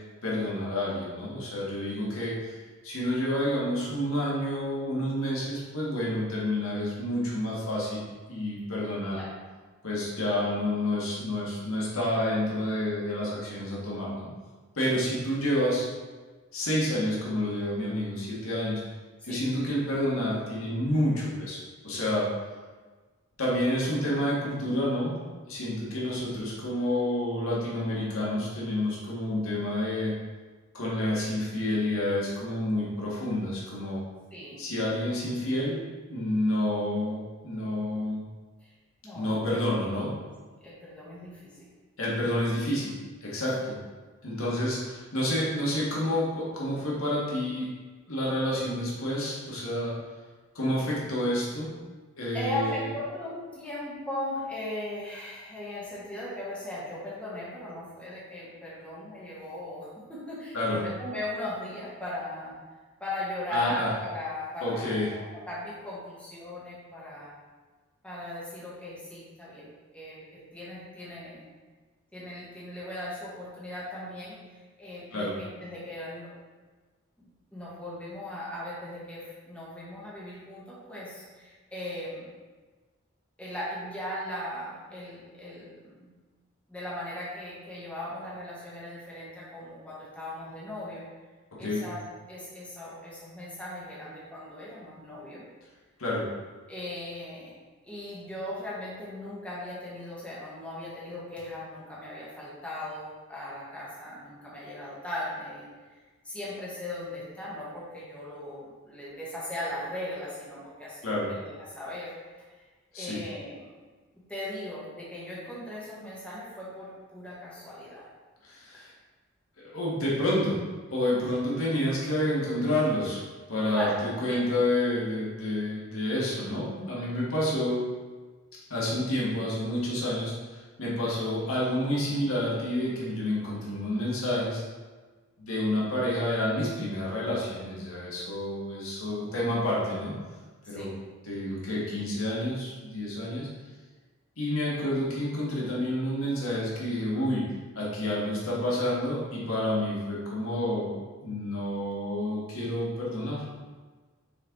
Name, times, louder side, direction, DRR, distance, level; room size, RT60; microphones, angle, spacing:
voice 1, 0.2-2.6 2.8-9.2 9.8-14.3 14.8-15.9 16.5-18.8 19.2-22.3 23.4-25.2 25.5-30.1 30.7-34.0 34.6-35.8 36.1-38.2 39.1-40.1 42.0-42.9 43.2-43.8 44.2-47.7 48.1-50.0 50.6-51.7 52.2-52.9 60.5-60.8 63.5-63.9 64.6-65.1 75.1-75.3 91.6-91.8 96.0-96.3 111.0-111.3 112.9-113.2 118.4-118.9 119.6-120.6 120.9-123.2 123.5-127.9 128.7-134.6 135.4-140.1 140.7-140.9 141.2-143.5 144.4-147.5 147.8-153.6, left 1 dB, 85° left, -5 dB, 1.9 m, -29 dB
voice 2, 39.0-39.9 40.6-41.7 52.3-62.5 63.0-67.3 68.0-69.6 69.9-71.5 72.1-76.3 77.2-82.3 83.4-86.1 86.7-91.0 91.6-92.0 92.3-95.5 96.7-97.5 97.8-105.6 106.2-112.6 113.0-113.7 114.1-118.1 123.7-124.4 139.3-139.6 140.6-140.9, left 1 dB, 5° left, -8 dB, 1.8 m, -38 dB
6.4 x 3.9 x 4.7 m, 1.3 s
head